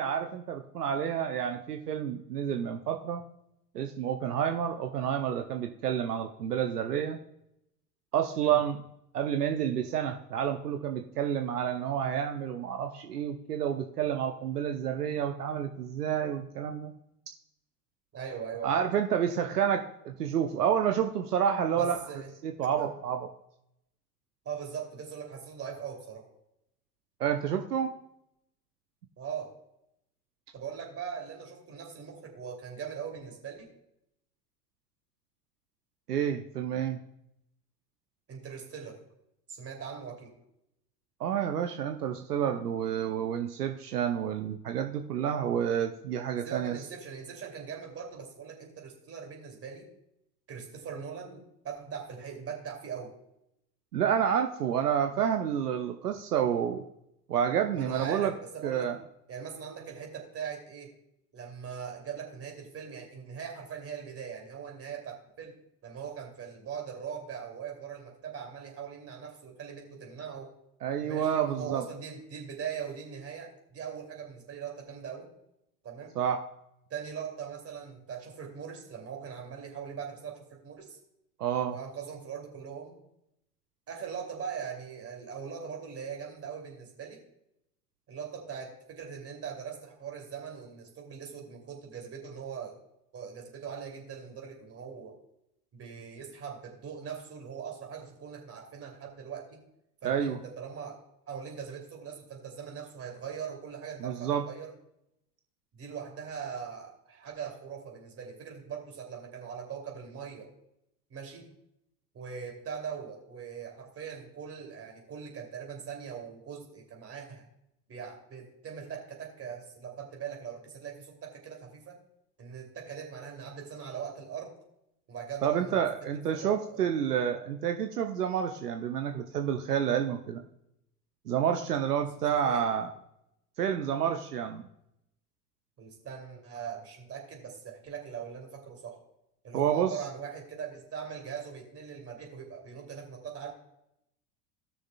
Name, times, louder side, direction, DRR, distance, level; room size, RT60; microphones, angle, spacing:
voice 1, 0.0-3.2 3.7-7.2 8.1-8.8 9.1-16.9 18.6-22.0 22.4-23.2 27.2-27.9 36.1-37.0 41.2-46.8 53.9-56.8 57.3-58.3 58.6-59.0 70.8-71.8 76.2-76.5 81.4-81.8 100.0-100.4 104.0-104.5 125.4-130.4 131.3-132.9 133.6-134.6 139.5-140.0, right 9 dB, 75° right, 5 dB, 0.8 m, -29 dB
voice 2, 18.1-18.8 21.7-22.3 22.8-22.9 24.4-26.3 29.2-29.5 30.5-33.7 38.3-39.0 39.5-40.3 46.4-49.9 50.5-53.1 57.7-58.9 59.3-60.9 61.3-65.6 65.8-70.5 71.0-75.3 75.8-76.1 76.9-81.0 81.7-83.0 83.9-87.2 88.1-92.8 93.1-95.2 95.7-99.6 100.0-101.0 101.3-104.7 105.7-110.5 111.1-111.5 112.1-117.4 117.9-122.0 122.4-124.5 125.1-126.9 132.0-132.1 132.4-132.7 135.8-139.0 139.4-143.5, right 7 dB, 30° right, 2 dB, 2.9 m, -41 dB
17.5 x 6.3 x 2.3 m, 0.80 s
figure-of-eight pair, 80°, 47 cm